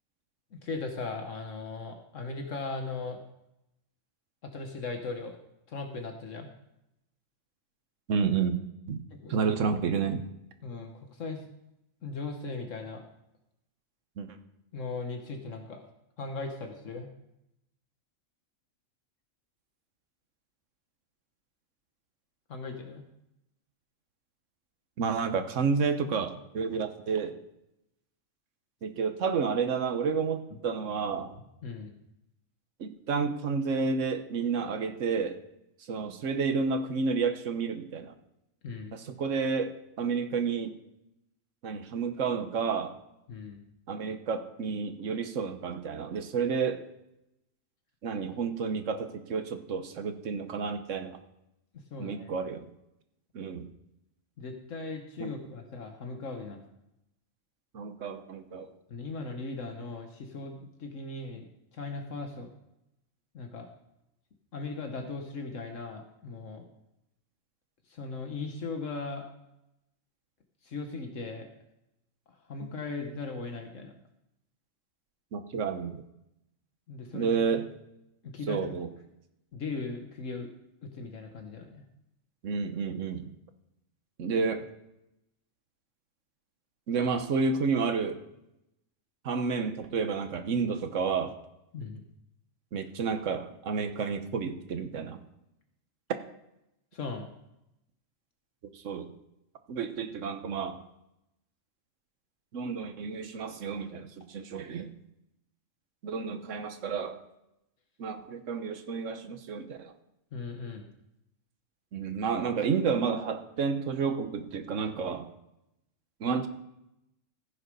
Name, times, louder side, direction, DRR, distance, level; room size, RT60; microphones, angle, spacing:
voice 1, 0.5-3.2 4.4-5.4 5.7-6.5 9.1-9.4 9.6-9.8 10.6-11.4 12.0-13.0 14.7-15.8 16.2-17.1 22.5-23.0 31.6-31.9 38.6-39.0 43.3-43.6 51.7-52.3 54.4-56.6 58.9-61.5 61.7-62.5 63.3-63.7 64.5-66.6 67.9-69.3 70.6-71.5 72.5-73.9 76.9-77.3 78.2-78.6 79.5-80.5 80.8-81.8 91.7-92.0 96.9-97.3 110.3-110.8, left 3 dB, 75° left, 4 dB, 1.5 m, -38 dB
voice 2, 8.1-8.6 8.9-9.0 9.3-10.2 14.2-14.4 25.0-27.4 28.8-31.3 32.8-35.4 35.9-38.1 38.9-40.7 41.6-43.0 43.9-46.8 48.0-51.2 52.0-52.7 53.3-53.7 55.2-55.3 57.7-58.7 75.3-76.0 77.1-77.7 78.5-78.9 82.4-83.3 84.2-84.6 86.9-88.2 89.2-91.3 92.7-95.2 98.7-99.1 99.7-100.8 102.5-104.9 106.0-107.2 108.0-109.9 111.9-115.3 116.2-116.5, right 5 dB, 75° right, 8 dB, 1.3 m, -30 dB
15.0 x 6.7 x 5.3 m, 0.85 s
omnidirectional pair, 1.3 m